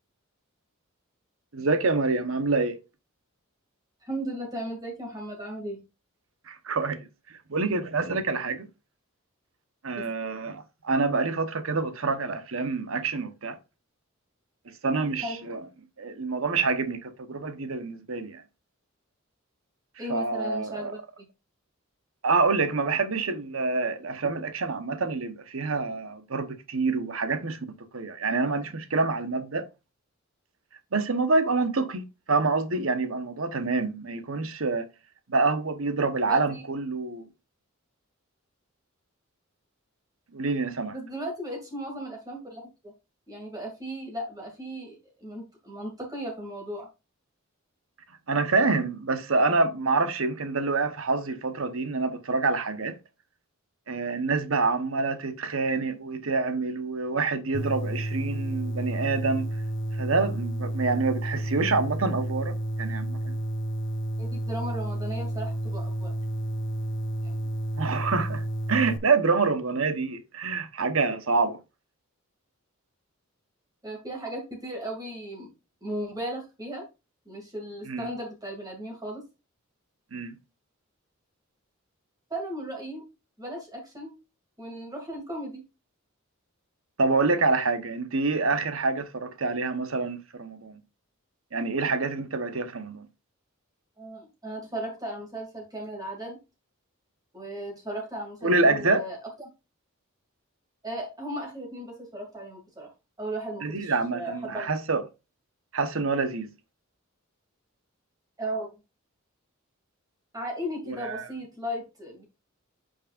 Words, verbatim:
ازيك يا مريم عاملة ايه؟ الحمد لله تمام. ازيك يا محمد عامل ايه؟ كويس. بقول لك ايه، كنت عايز اسألك على حاجة. بس آه انا بقالي فترة كده بتفرج على افلام اكشن وبتاع، بس انا مش حلو. الموضوع مش عاجبني، كانت تجربة جديدة بالنسبة لي يعني. ف ايه مثلا مش عاجبك فيه؟ اقول لك ما بحبش ال- الافلام الاكشن عامة اللي يبقى فيها ضرب كتير وحاجات مش منطقية. يعني انا ما عنديش مشكلة مع المبدأ، بس الموضوع يبقى منطقي، فاهم قصدي؟ يعني يبقى الموضوع تمام، ما يكونش بقى هو بيضرب العالم دلوقتي كله. قولي لي انا بس سامعك. دلوقتي بقتش معظم الافلام كلها كده. يعني بقى في لا بقى في منط- منطقية في الموضوع. انا فاهم، بس انا ما اعرفش، يمكن ده اللي وقع في حظي الفتره دي، ان انا بتفرج على حاجات آه، الناس بقى عماله تتخانق وتعمل، وواحد يضرب عشرين بني ادم. فده ب- يعني ما بتحسيوش عامه افوره يعني عامه. هي دي الدراما الرمضانية بصراحة بتبقى افضل يعني. لا، الدراما الرمضانيه دي حاجه صعبه. فيها حاجات كتير قوي مبالغ فيها، مش مم. الستاندرد بتاع البني ادمين خالص. مم. فانا من رأيي بلاش اكشن ونروح للكوميدي. طب اقول لك على حاجه، انت ايه اخر حاجه اتفرجتي عليها مثلا في رمضان؟ يعني ايه الحاجات اللي انت تابعتيها في رمضان؟ آه، انا اتفرجت على مسلسل كامل العدد، واتفرجت على كل مسلسل الاجزاء؟ آه، اكتر. آه، هما اخر اتنين بس اتفرجت عليهم بصراحه. اول واحد ما لذيذ كنتش آه، عامه، حابه. حاسه حاسه ان هو لذيذ. اه، عائلي كده بسيط لايت.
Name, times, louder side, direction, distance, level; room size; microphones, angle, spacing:
voice 1, 1.5-2.8 6.5-7.1 7.5-8.7 9.8-13.6 14.8-15.6 16.0-18.4 20.1-20.9 22.2-27.6 27.9-29.6 30.9-34.9 35.3-37.3 40.3-40.9 48.3-53.0 53.9-59.5 59.9-63.4 67.8-71.6 77.8-78.1 80.1-80.3 87.0-90.8 91.5-93.1 98.4-99.0 103.6-105.0 105.7-106.5 110.9-111.3, right 3 dB, 70° right, 1.0 m, -27 dB
voice 2, 4.1-5.8 10.0-10.1 15.2-15.5 20.0-21.3 36.3-36.7 40.9-42.9 43.3-46.9 64.2-66.1 67.2-67.4 73.8-75.5 75.8-76.8 77.3-79.2 82.3-83.1 83.4-84.2 84.6-85.6 94.0-96.4 97.3-99.5 100.8-102.9 103.2-104.7 108.4-108.8 110.3-112.2, right 1 dB, 20° right, 2.3 m, -36 dB
sound 1, 57.5-69.0, right 1 dB, 65° left, 1.0 m, -31 dB
8.8 x 5.4 x 2.5 m
head